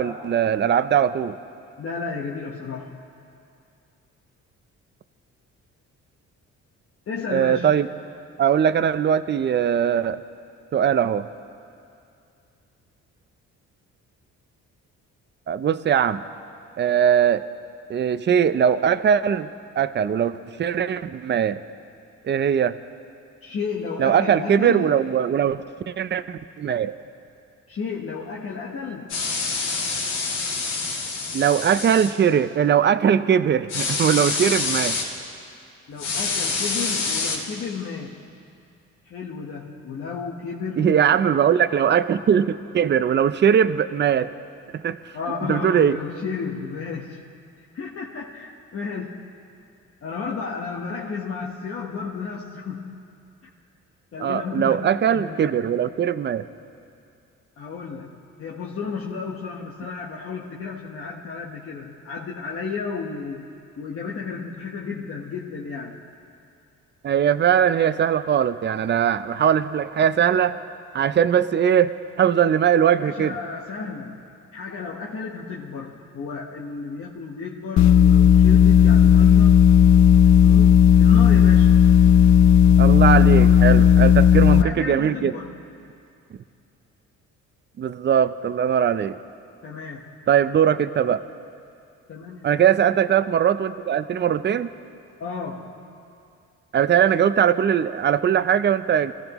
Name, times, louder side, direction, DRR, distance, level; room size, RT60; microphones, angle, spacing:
voice 1, 0.0-1.3 7.3-7.9 8.4-10.2 10.7-11.2 15.5-16.2 16.8-17.4 17.9-19.5 19.8-21.6 22.2-22.8 24.0-26.9 31.3-35.0 40.8-44.3 44.7-45.0 45.5-46.0 54.2-56.4 67.0-70.6 70.9-73.4 82.8-85.3 87.8-89.2 90.3-91.2 92.4-94.7 96.7-99.1, right 8 dB, 35° right, 13 dB, 0.5 m, -20 dB
voice 2, 1.8-3.1 7.1-7.7 23.4-24.9 27.7-29.3 35.9-38.2 39.0-41.2 45.1-47.2 47.6-49.2 50.0-53.0 54.1-55.5 57.6-58.1 58.4-66.0 73.0-74.2 74.5-79.6 80.2-81.8 84.5-85.6 89.6-90.2 92.1-92.6 95.2-95.8, left 5 dB, 50° left, -3 dB, 1.2 m, -33 dB
sound 1, 29.1-32.1 33.7-35.0 36.0-37.4, left 4 dB, 85° left, 2.3 m, -26 dB
sound 2, 77.8-84.6, left 8 dB, 65° left, 0.6 m, -13 dB
24.5 x 15.0 x 3.0 m, 2.5 s
cardioid pair, 90°, 30 cm